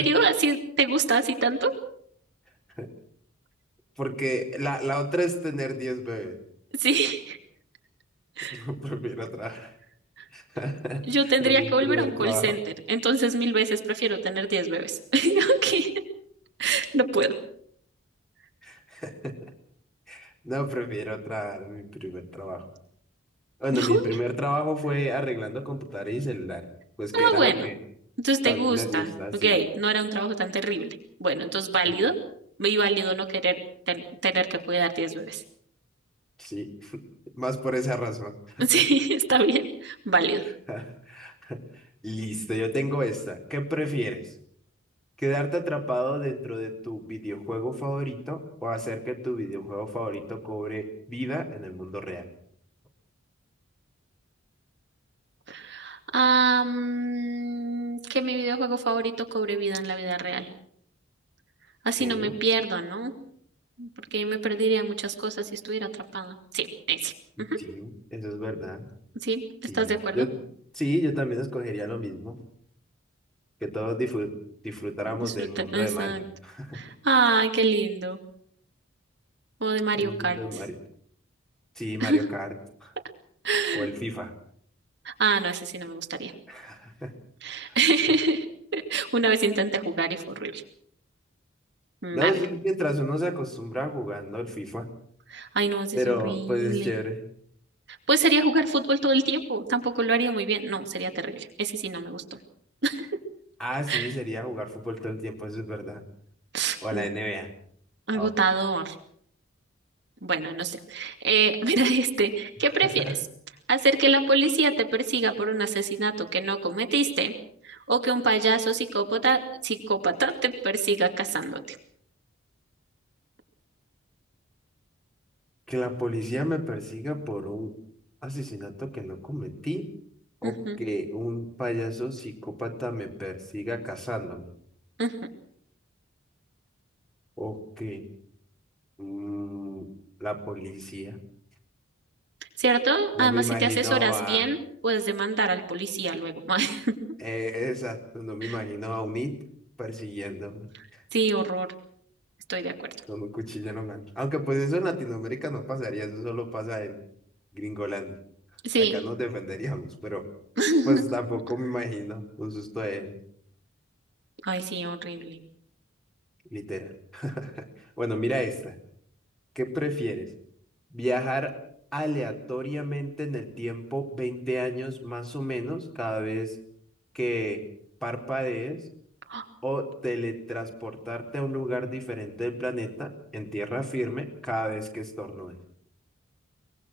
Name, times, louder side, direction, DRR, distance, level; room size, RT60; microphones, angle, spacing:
voice 1, 0.0-1.7 6.8-7.4 8.4-8.7 10.2-10.3 11.1-12.6 12.9-15.9 16.6-17.3 23.7-24.2 27.1-27.7 28.2-32.1 32.6-33.6 33.9-35.4 38.6-40.4 55.5-60.5 61.8-63.1 63.8-67.1 67.4-67.6 69.2-70.3 75.1-76.2 76.7-78.2 79.6-80.4 82.0-82.2 83.4-83.9 85.0-86.3 87.4-88.5 88.7-90.6 92.0-92.4 95.3-96.9 98.1-102.4 102.8-103.1 103.9-104.1 106.5-107.1 108.1-108.9 110.2-113.0 113.7-117.3 117.6-121.8 130.4-130.8 135.0-135.1 142.6-144.6 144.8-146.9 148.4-148.6 151.1-151.7 152.5-152.9 158.6-159.0 160.6-161.1 164.4-165.4 179.3-179.5, right 3 dB, 55° right, 4 dB, 2.6 m, -25 dB
voice 2, 4.0-6.4 8.5-9.7 10.3-11.0 11.4-12.5 18.6-19.3 20.1-22.7 23.6-26.7 27.0-27.7 28.4-29.6 31.9-32.1 36.4-37.0 37.4-38.8 40.7-44.3 45.2-52.3 62.0-62.4 67.4-68.9 69.7-70.4 70.7-72.4 73.6-74.3 74.6-76.8 79.9-80.7 81.8-82.5 82.8-82.9 83.7-84.3 86.5-87.1 87.7-87.8 92.1-94.9 95.9-97.2 103.6-106.0 106.8-107.5 108.1-108.3 112.8-113.1 125.7-127.7 128.2-129.9 130.4-134.5 137.4-138.0 139.0-139.9 140.2-141.2 143.1-144.5 147.2-149.3 149.8-150.7 153.1-157.0 157.5-158.1 158.9-160.3 160.8-163.2 166.5-168.8 169.6-170.3 170.9-171.5 171.9-176.6 177.1-177.6 178.0-178.8 179.6-185.6, equal, ahead, 2 dB, 4.1 m, -31 dB
24.5 x 21.0 x 6.3 m, 0.63 s
head